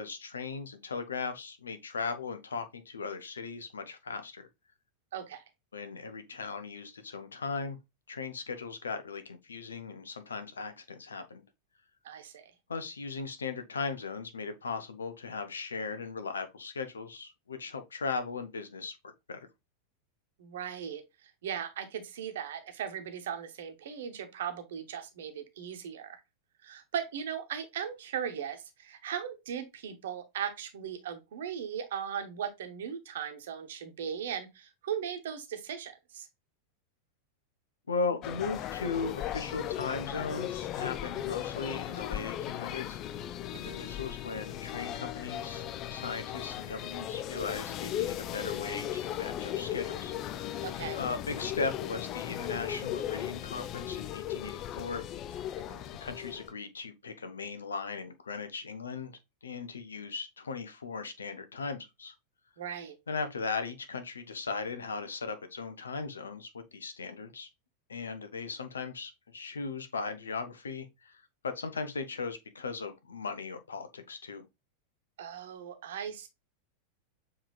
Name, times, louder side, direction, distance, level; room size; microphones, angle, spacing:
voice 1, 0.0-4.5 5.7-7.8 8.1-11.4 12.7-19.5 37.9-43.0 43.7-45.6 45.9-50.5 50.9-55.0 56.0-59.1 59.4-62.1 63.1-67.5 67.9-74.4, left 4 dB, 70° left, 0.7 m, -38 dB
voice 2, 5.1-5.4 12.0-12.5 20.4-26.2 26.6-36.3 43.5-43.9 50.6-51.0 55.7-55.9 62.6-63.0 75.2-76.3, right 8 dB, 60° right, 1.0 m, -38 dB
sound 1, 38.2-56.5, left 11 dB, 35° left, 0.4 m, -37 dB
7.3 x 3.2 x 2.3 m
figure-of-eight pair, 90°, 0 cm